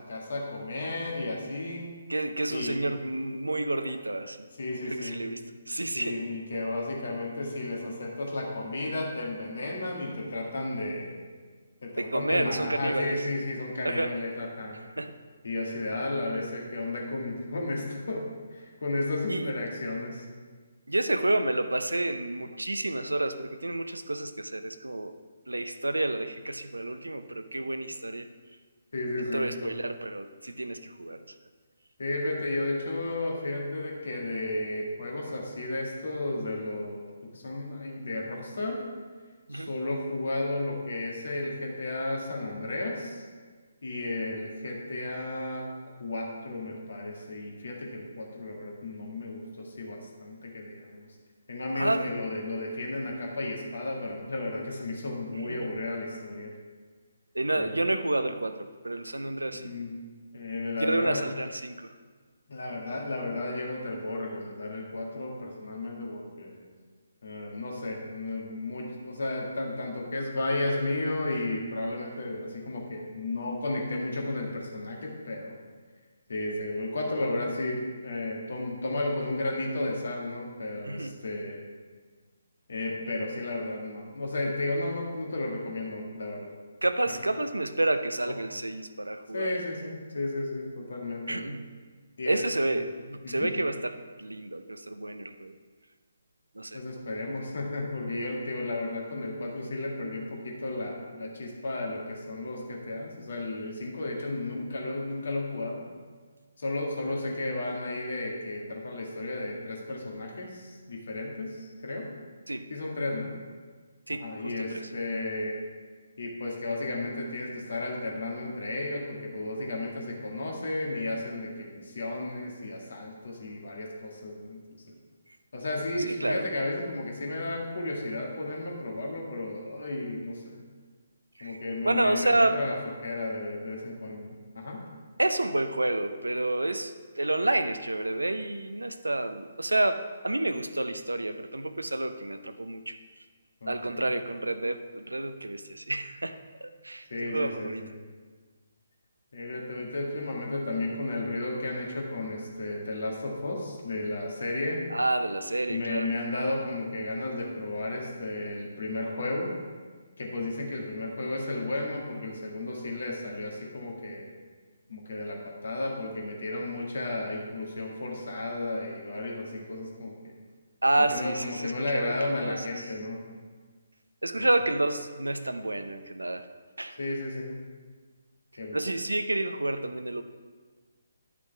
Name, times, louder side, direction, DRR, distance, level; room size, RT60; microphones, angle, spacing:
voice 1, 0.0-2.0 2.5-2.8 4.6-5.2 5.9-11.2 11.8-14.8 15.4-18.3 18.5-20.2 28.9-29.7 32.0-38.8 39.5-43.2 43.8-45.7 46.0-51.1 51.5-56.5 57.5-57.8 59.5-59.9 60.3-61.2 62.5-66.6 67.2-75.6 76.3-81.6 82.7-86.5 87.1-87.2 89.3-91.4 92.2-92.4 92.7-92.8 93.2-93.5 96.7-105.8 106.6-112.1 112.7-113.3 114.2-115.6 116.2-124.8 125.5-130.6 131.4-134.8 143.6-144.1 147.1-148.0 149.3-154.8 155.7-159.5 160.2-164.3 164.9-170.3 171.0-173.2 174.4-174.5 177.0-177.6 178.6-178.8, left 2 dB, 65° left, -1 dB, 1.8 m, -33 dB
voice 2, 2.1-4.5 4.8-5.4 5.7-6.2 12.0-13.2 13.8-14.1 15.0-15.1 19.3-19.5 20.9-25.1 25.5-28.3 29.3-31.3 39.5-39.7 51.7-52.2 55.5-55.7 57.3-59.7 60.8-61.9 80.9-81.1 86.8-89.5 91.3-91.6 92.2-95.6 96.6-96.8 112.5-112.7 114.1-114.9 126.1-126.4 131.4-131.6 131.8-132.6 135.2-143.0 143.7-147.8 154.9-156.1 170.8-172.5 174.2-176.5 176.8-177.0 178.7-180.2, right 2 dB, 85° right, 10 dB, 0.5 m, -29 dB
10.5 x 5.9 x 3.4 m, 1.5 s
figure-of-eight pair, 140°, 0 cm